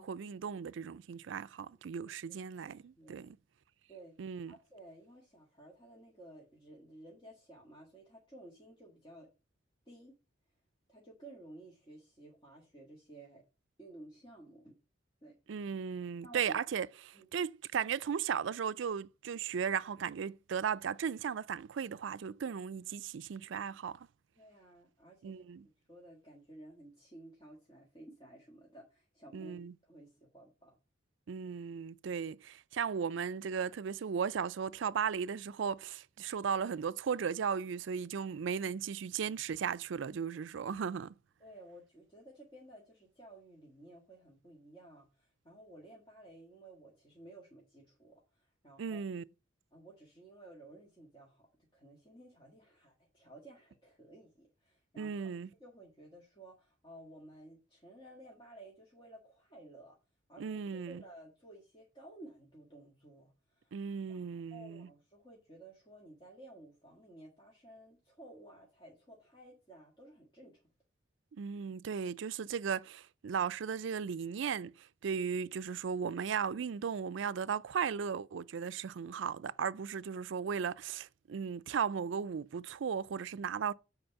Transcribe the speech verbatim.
括运动的这种兴趣爱好，就有时间来，对，对，嗯，而且因为小孩儿他的那个人人比较小嘛，所以他重心就比较低，他就更容易学习滑雪这些运动项目。对，嗯，对，而且就感觉从小的时候就就学，然后感觉得到比较正向的反馈的话，就更容易激起兴趣爱好啊。对呀，而且就像嗯你说的，感觉人很轻，飘起来、飞起来什么的，小朋友嗯。都会喜欢吧？嗯，对，像我们这个，特别是我小时候跳芭蕾的时候，受到了很多挫折教育，所以就没能继续坚持下去了。就是说，对，我觉觉得这边的就是教育理念会很不一样。然后我练芭蕾，因为我其实没有什么基础，然后嗯啊，我只是因为柔韧性比较好，就可能先天条件还条件还可以。然后老嗯师就会觉得说，哦、我们成人练芭蕾就是为了快乐，而不是为嗯了做一些高难度动作。然后嗯老师会觉得说，你在练舞房里面发生错误啊、踩错拍子啊，都是很正常的。嗯，对，就是这个老师的这个理念，对于就是说我们要运动，我们要得到快乐，我觉得是很好的，而不是就是说为了嗯跳某个舞不错，或者是拿到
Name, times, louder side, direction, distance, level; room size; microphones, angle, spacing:
voice 1, 0.0-3.4 4.2-4.5 15.5-24.1 25.2-25.7 29.3-29.7 31.3-41.1 48.8-49.2 55.0-55.5 60.4-61.0 63.7-64.9 71.3-83.7, right 7 dB, 70° right, 0.4 m, -36 dB
voice 2, 2.1-2.4 2.6-3.3 3.9-4.1 4.5-9.3 9.8-10.1 10.9-13.4 13.8-14.8 15.2-15.4 16.2-16.6 17.1-17.3 24.3-25.4 25.9-30.7 39.2-39.7 41.4-49.0 49.7-51.5 51.7-60.0 60.3-63.8 64.1-70.6, right 1 dB, 25° left, 1.7 m, -55 dB
7.9 x 4.2 x 5.7 m
head